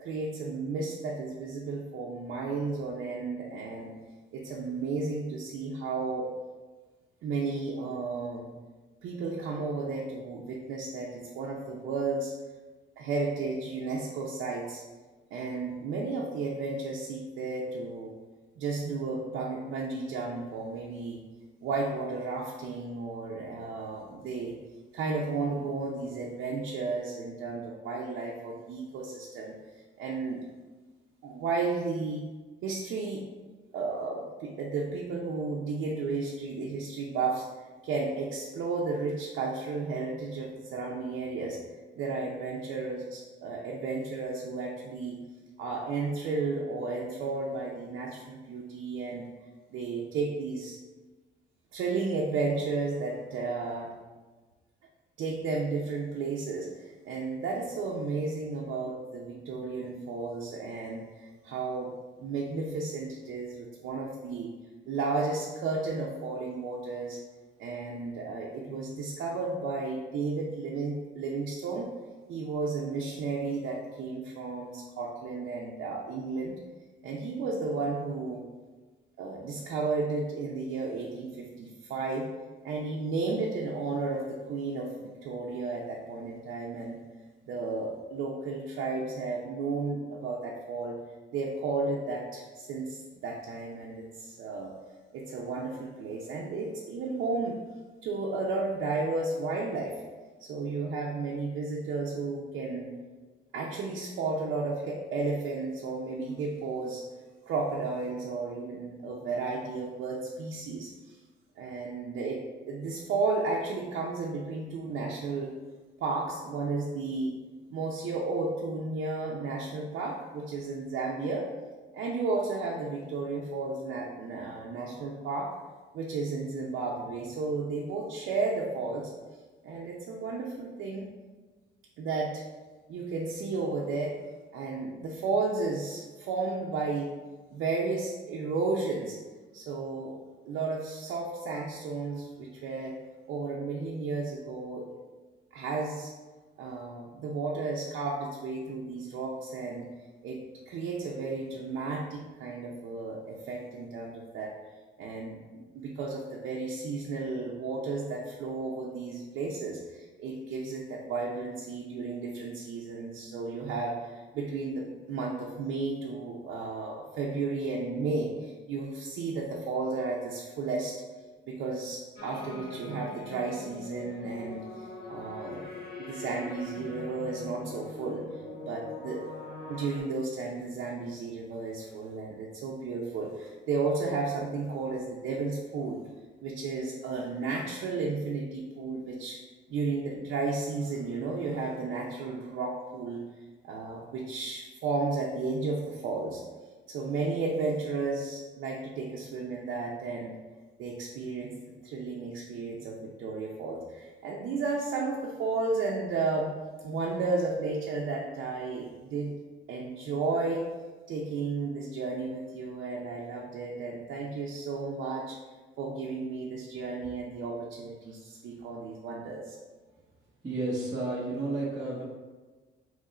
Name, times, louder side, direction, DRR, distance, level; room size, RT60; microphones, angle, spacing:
voice 1, 0.0-3.9 4.3-6.3 7.2-8.5 9.0-12.3 13.0-14.8 15.3-18.1 18.6-21.2 21.6-24.6 24.9-29.5 30.0-30.4 31.2-32.2 32.6-33.3 33.7-37.4 37.8-41.6 42.0-45.2 45.6-49.3 49.7-50.8 51.7-53.9 55.2-61.9 62.2-64.5 64.9-67.2 67.6-71.9 72.3-76.5 77.0-78.4 79.2-82.3 82.6-87.0 87.5-91.0 91.3-94.7 95.1-97.6 98.0-100.0 100.4-103.0 103.5-107.0 107.5-111.2 111.6-112.4 112.7-115.5 116.0-117.3 117.7-121.5 121.9-125.5 125.9-129.1 129.6-131.1 132.0-132.4 132.9-134.1 134.5-137.1 137.5-139.2 139.5-140.2 140.5-142.9 143.3-145.0 145.5-146.1 146.6-149.9 150.2-150.4 150.7-154.5 155.0-171.0 171.5-175.7 176.0-179.3 179.7-186.0 186.4-189.4 189.7-193.3 193.6-196.4 196.9-200.4 200.8-201.6 201.8-206.5 206.8-209.3 209.7-210.7 211.1-215.4 215.8-219.6, right 3 dB, 85° right, -2 dB, 0.6 m, -33 dB
sound 1, 172.2-180.0, left 3 dB, 50° left, 1.1 m, -42 dB
voice 2, 220.4-222.0, right 2 dB, 20° right, -8 dB, 0.7 m, -32 dB
3.7 x 3.1 x 4.2 m, 1.3 s
cardioid pair, 180°, 20 cm